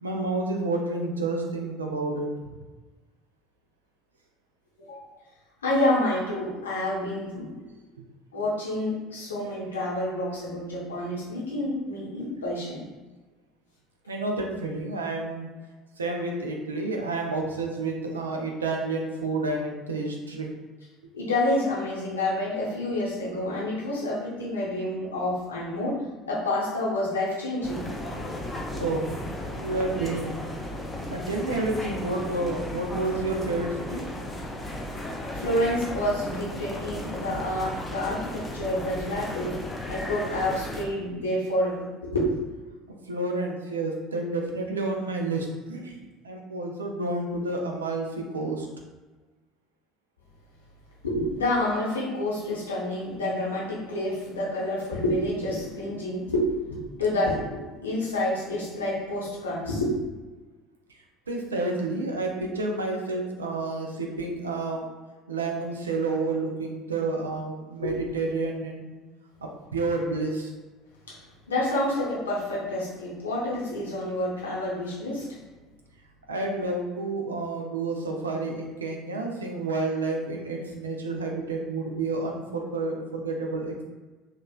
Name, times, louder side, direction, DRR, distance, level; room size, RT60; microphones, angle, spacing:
voice 1, 0.0-2.5 14.1-15.5 16.0-20.6 28.8-29.3 29.6-30.4 31.1-34.0 43.1-48.7 61.3-64.8 65.3-69.0 69.4-70.5 76.3-83.8, right 2 dB, 80° right, 1 dB, 0.4 m, -30 dB
voice 2, 5.6-7.5 8.3-12.8 21.1-27.9 35.3-39.6 39.9-42.4 51.0-59.9 67.8-68.0 71.1-71.2 71.5-75.3, left 1 dB, 80° left, -5 dB, 0.7 m, -28 dB
sound 1, 27.6-40.8, left 1 dB, 15° left, 0.5 m, -35 dB
2.9 x 2.3 x 2.3 m, 1.3 s
figure-of-eight pair, 60°, 0 cm